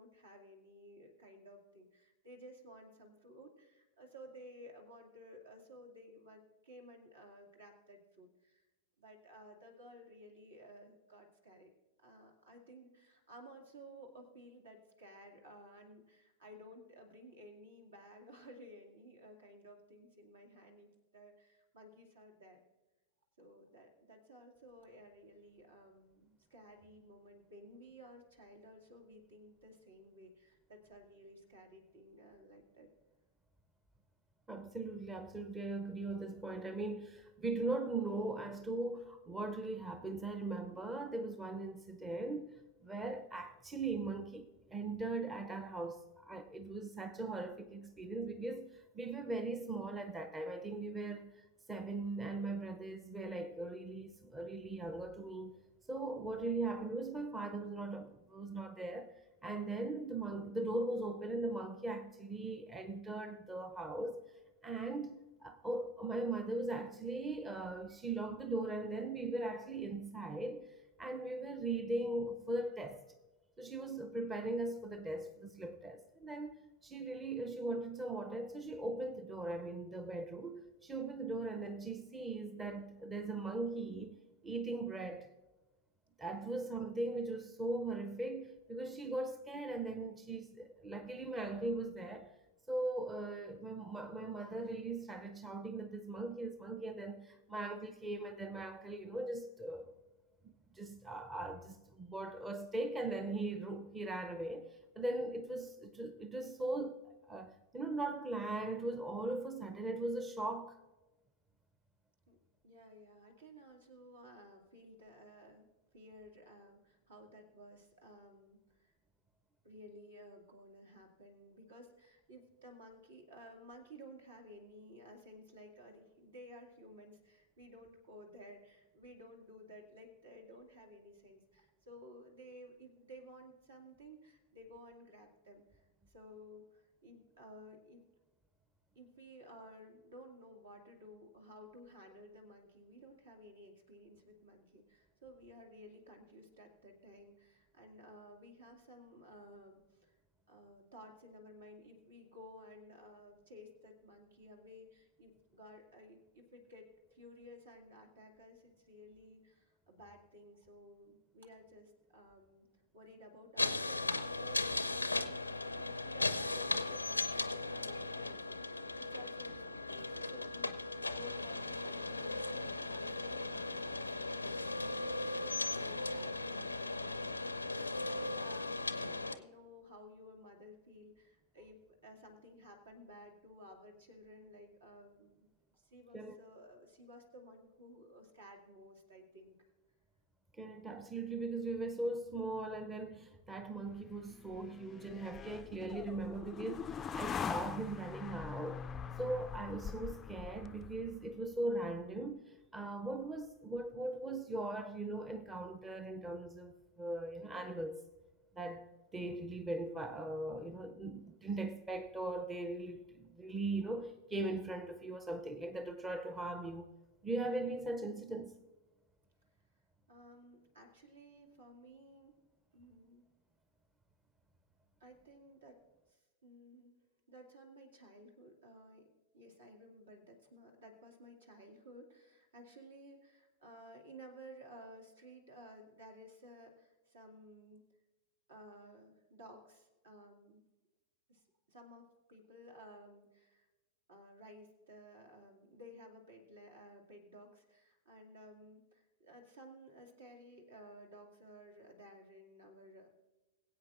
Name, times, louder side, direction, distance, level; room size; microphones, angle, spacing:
voice 1, 0.0-8.7 9.0-11.7 12.0-22.6 23.4-32.9 112.3-112.4 112.6-118.9 119.6-138.0 139.0-150.1 150.5-156.9 157.1-162.7 162.9-165.4 165.8-174.6 174.9-177.6 177.9-181.8 182.0-189.5 220.1-222.3 222.7-223.2 225.0-225.8 226.1-227.0 227.3-229.1 229.3-237.8 238.5-240.6 241.3-241.4 241.7-243.7 244.1-253.1, equal, 70° right, 2.2 m, -56 dB
voice 2, 34.5-55.6 55.9-59.1 59.4-73.0 73.6-85.3 86.2-92.3 92.7-99.9 100.4-110.8 186.1-186.4 190.6-198.8 199.2-208.0 208.6-208.8 209.1-216.9 217.2-218.5, right 2 dB, 15° right, 0.7 m, -40 dB
sound 1, 163.6-179.4, left 2 dB, 85° left, 0.5 m, -37 dB
sound 2, 193.9-201.3, left 7 dB, 20° left, 0.4 m, -43 dB
22.0 x 8.4 x 2.5 m
figure-of-eight pair, 90°, 0 cm